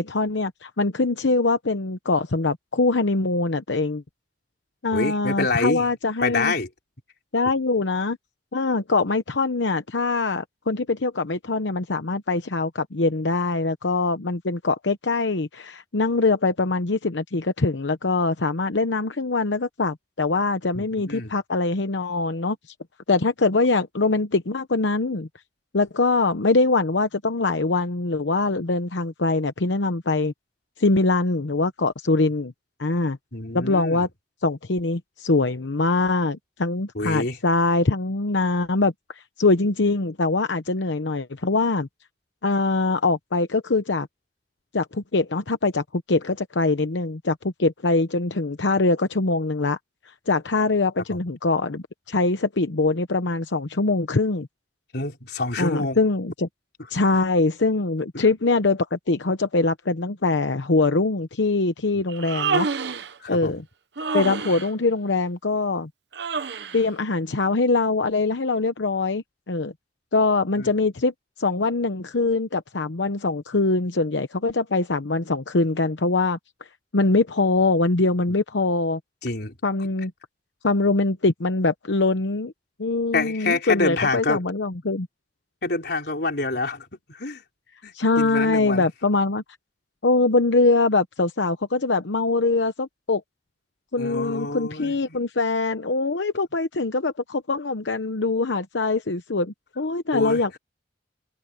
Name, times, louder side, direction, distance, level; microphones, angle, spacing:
voice 1, 0.0-4.0 4.8-6.5 7.3-8.2 8.5-22.6 23.1-25.3 25.7-30.3 30.8-32.5 32.8-33.2 33.5-34.1 34.4-41.9 42.4-44.1 44.7-49.8 50.0-54.5 55.6-56.5 56.9-62.7 63.3-63.6 64.1-65.9 66.7-69.7 70.1-71.1 71.4-76.4 76.9-79.0 79.6-80.1 80.6-82.5 82.8-85.1 87.9-89.4 90.0-93.2 93.9-100.6, left 3 dB, 90° left, 0.9 m, -23 dB
voice 2, 4.9-5.9 6.2-6.7 20.7-21.3 33.3-34.1 36.9-37.4 51.1-51.2 54.9-56.0 56.8-56.9 58.1-58.3 61.9-62.0 63.2-63.6 70.6-70.7 78.3-78.4 79.2-79.6 83.1-84.4 85.6-87.4 87.8-88.9 94.0-95.0 100.1-100.4, left 3 dB, 65° left, 4.1 m, -27 dB
Human voice, 62.1-63.1 64.0-64.7 66.1-66.8, right 5 dB, 70° right, 0.9 m, -27 dB
head